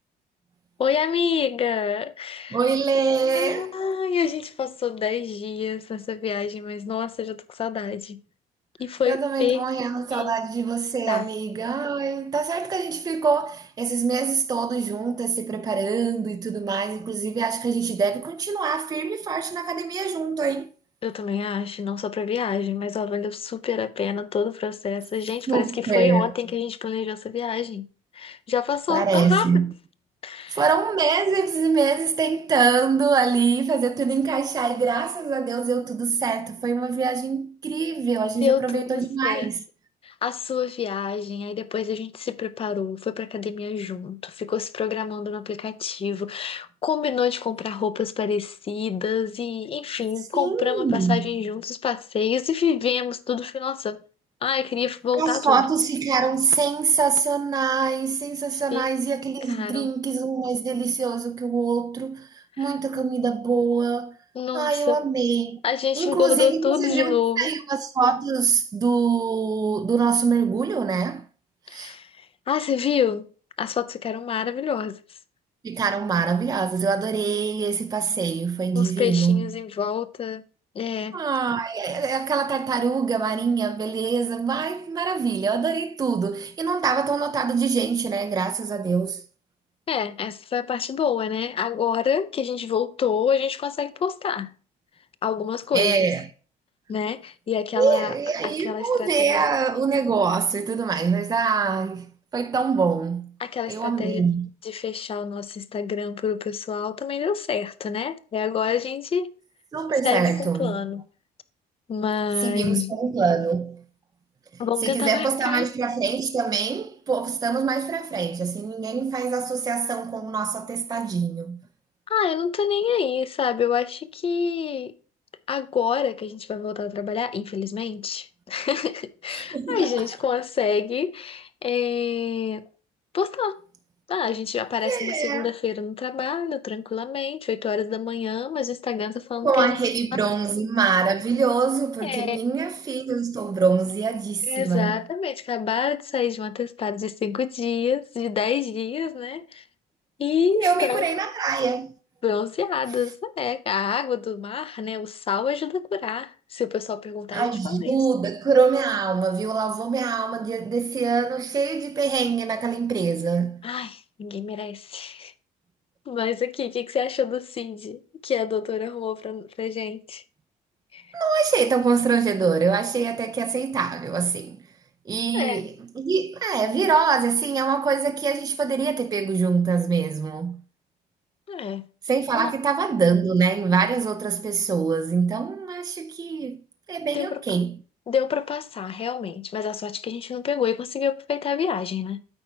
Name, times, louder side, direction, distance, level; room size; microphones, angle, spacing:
voice 1, 0.8-2.6 3.2-8.2 8.8-9.7 10.1-10.3 11.1-11.2 21.0-27.8 28.1-29.5 30.2-30.6 38.4-39.5 40.0-54.0 54.4-55.6 58.7-58.9 59.5-59.9 62.6-63.2 64.3-65.0 65.6-67.5 71.7-73.3 73.6-75.0 78.7-80.4 80.7-81.2 89.9-94.5 95.2-95.9 96.9-98.2 98.4-99.5 103.4-104.2 104.6-109.3 110.0-111.0 111.9-112.9 114.6-115.7 122.1-124.9 125.5-132.6 133.1-133.6 134.1-139.8 142.0-142.4 144.5-149.6 150.2-151.1 152.2-158.0 163.6-165.3 166.1-170.2 170.9-171.0 175.3-175.6 181.5-181.8 182.3-182.5 187.1-187.4 188.1-192.2, left 7 dB, 35° left, 0.6 m, -27 dB
voice 2, 2.5-3.8 9.1-20.7 25.5-26.3 28.9-29.7 30.5-39.6 50.3-51.3 55.1-64.1 64.5-65.6 66.0-71.2 71.7-72.0 75.6-79.5 81.1-89.2 95.7-96.2 97.7-103.3 103.7-104.5 109.7-110.8 112.4-113.8 114.5-121.6 129.3-129.9 134.8-135.5 139.4-145.0 150.6-151.9 157.3-163.6 171.1-174.6 175.1-180.6 182.1-186.6 186.9-187.8, right 5 dB, 25° right, 0.5 m, -24 dB
8.8 x 4.3 x 4.4 m
cardioid pair, 110°, 17 cm